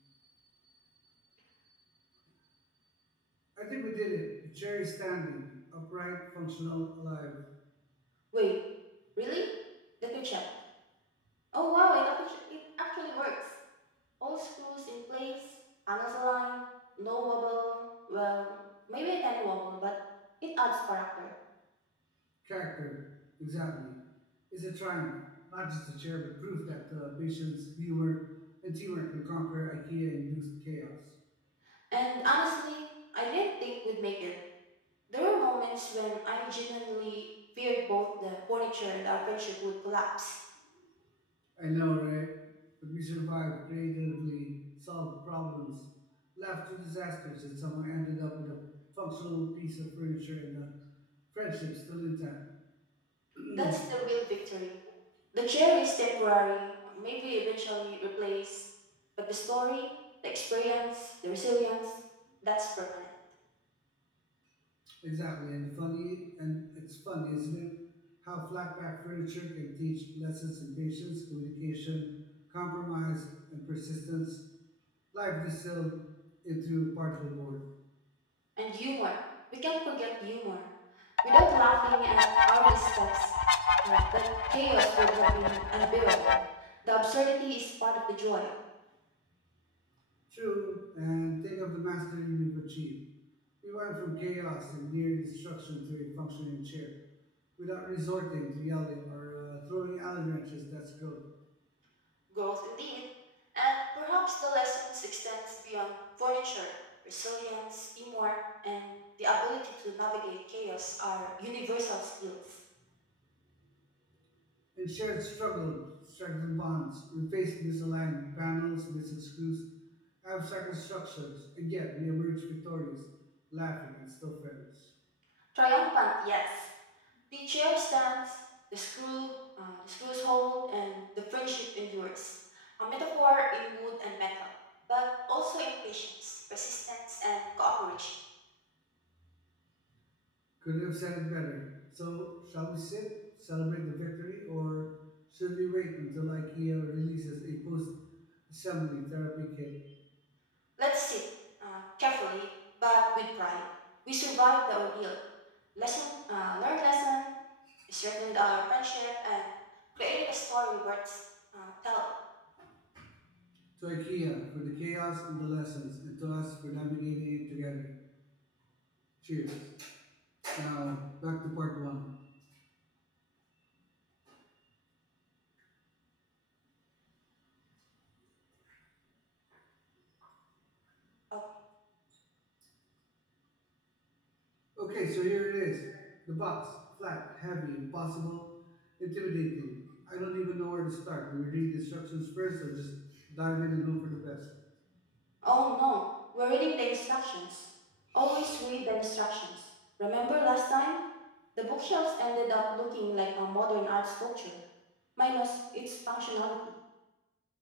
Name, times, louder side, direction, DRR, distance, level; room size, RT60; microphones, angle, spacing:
voice 1, 3.6-7.4 22.4-23.0 23.4-24.0 24.5-25.2 25.5-28.3 28.6-30.9 41.6-42.4 42.8-45.8 46.4-48.7 49.0-50.8 51.3-52.4 53.3-53.8 64.9-67.8 68.2-72.1 72.5-74.4 75.1-76.0 76.4-77.7 83.6-83.7 90.3-93.0 93.6-96.9 97.6-101.2 114.7-119.6 120.2-123.0 123.5-124.9 140.6-144.9 145.3-147.9 148.5-149.8 157.7-157.9 162.6-163.1 163.8-167.9 169.2-169.9 170.4-172.0 174.3-174.4 178.7-178.8 179.5-179.6 180.2-180.3 184.8-185.9 186.3-188.5 189.0-189.8 190.0-194.5 198.2-198.6, equal, 25° right, -4 dB, 3.7 m, -37 dB
voice 2, 9.2-9.5 10.1-10.4 11.5-13.3 14.2-15.4 15.9-16.6 17.0-18.5 18.9-19.9 20.6-21.3 31.9-32.8 33.1-34.3 35.1-37.2 37.6-40.4 53.6-54.8 55.3-58.6 59.3-59.9 60.3-61.9 62.4-63.1 78.6-79.1 79.6-80.7 81.2-83.3 83.8-88.5 102.3-103.0 103.5-105.9 106.2-106.7 107.0-108.3 108.6-108.9 109.2-112.6 125.5-126.7 127.3-128.4 128.7-131.0 131.3-134.5 134.9-138.1 150.8-151.2 151.6-152.5 152.8-153.6 154.1-155.1 155.8-157.3 157.9-159.5 159.9-161.2 161.5-162.0 181.3-181.4 195.4-196.0 196.3-197.7 198.1-199.7 200.0-201.0 201.6-204.6 205.2-206.5, right 1 dB, 50° right, -5 dB, 3.3 m, -31 dB
sound 1, 81.2-86.4, left 6 dB, 75° left, 0.6 m, -25 dB
16.5 x 5.8 x 6.0 m, 0.98 s
head